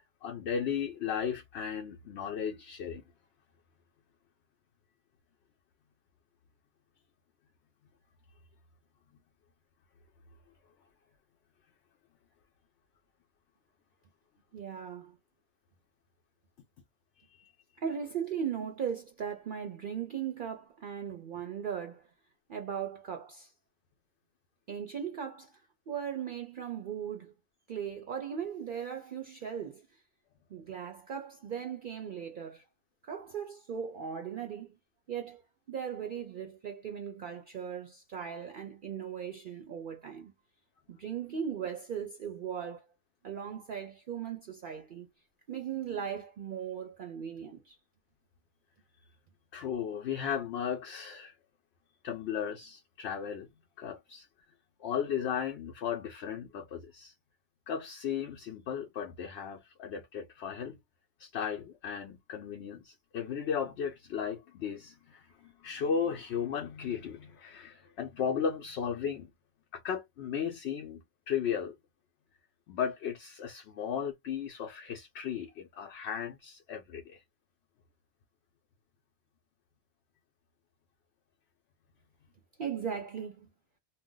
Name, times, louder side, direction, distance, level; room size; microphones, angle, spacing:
voice 1, 0.2-3.0 17.4-17.5 49.5-51.3 52.0-53.5 53.8-54.3 54.8-57.1 57.7-60.8 61.2-69.3 69.7-71.8 72.7-77.2, left 7 dB, 70° left, 0.9 m, -35 dB
voice 2, 14.5-15.2 17.8-22.1 22.5-23.5 24.7-27.3 27.7-30.0 30.5-32.6 33.0-34.7 35.1-35.4 35.7-40.3 40.9-42.9 43.2-45.1 45.5-47.8 82.6-83.5, right 8 dB, 55° right, 0.6 m, -38 dB
2.5 x 2.1 x 3.7 m
omnidirectional pair, 1.2 m